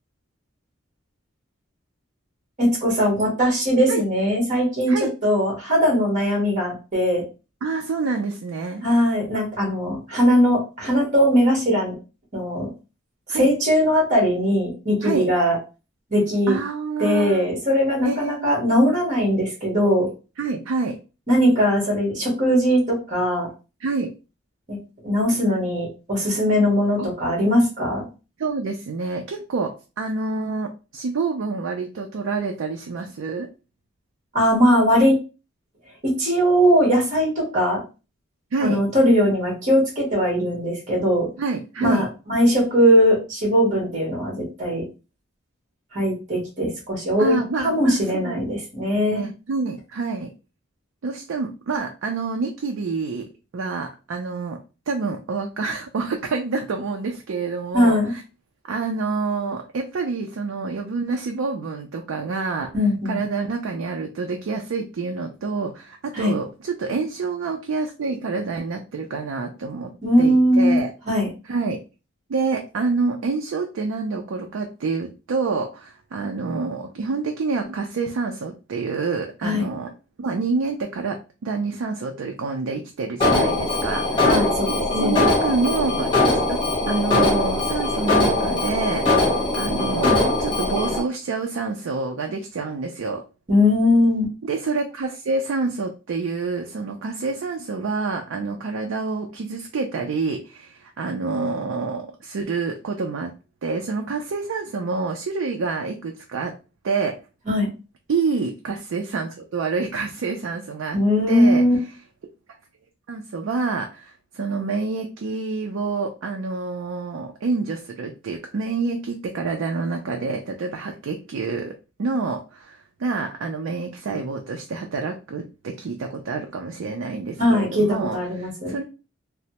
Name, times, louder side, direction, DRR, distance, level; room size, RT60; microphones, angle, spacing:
voice 1, 2.6-7.2 8.8-11.9 12.3-12.7 13.3-15.6 16.1-16.6 17.0-20.1 21.3-23.5 24.7-24.8 25.0-28.0 34.3-35.2 36.0-37.8 38.6-41.3 41.8-44.8 45.9-49.2 57.7-58.1 62.7-63.2 66.1-66.3 70.0-70.8 71.1-71.3 79.4-79.7 84.2-85.2 93.5-94.3 107.5-107.7 110.9-111.8 127.4-128.7, equal, 35° right, -2 dB, 1.3 m, -20 dB
voice 2, 7.6-8.8 13.3-13.5 15.0-15.3 16.5-17.5 18.0-18.5 20.4-21.0 23.8-24.1 27.0-27.1 28.4-33.5 38.5-38.8 41.4-42.1 47.2-50.3 51.0-53.3 53.5-54.6 54.9-58.2 58.7-62.7 63.1-69.9 70.2-70.9 71.5-71.8 72.3-79.9 80.2-84.4 84.7-86.1 86.5-86.6 86.9-93.2 94.4-103.3 103.6-106.5 106.8-107.2 108.1-111.0 111.3-111.6 113.1-121.7 122.0-128.8, right 4 dB, 80° right, 3 dB, 0.4 m, -27 dB
Alarm, 83.2-91.0, left 2 dB, 25° left, 1.0 m, -21 dB
3.1 x 2.0 x 2.8 m, 0.31 s
head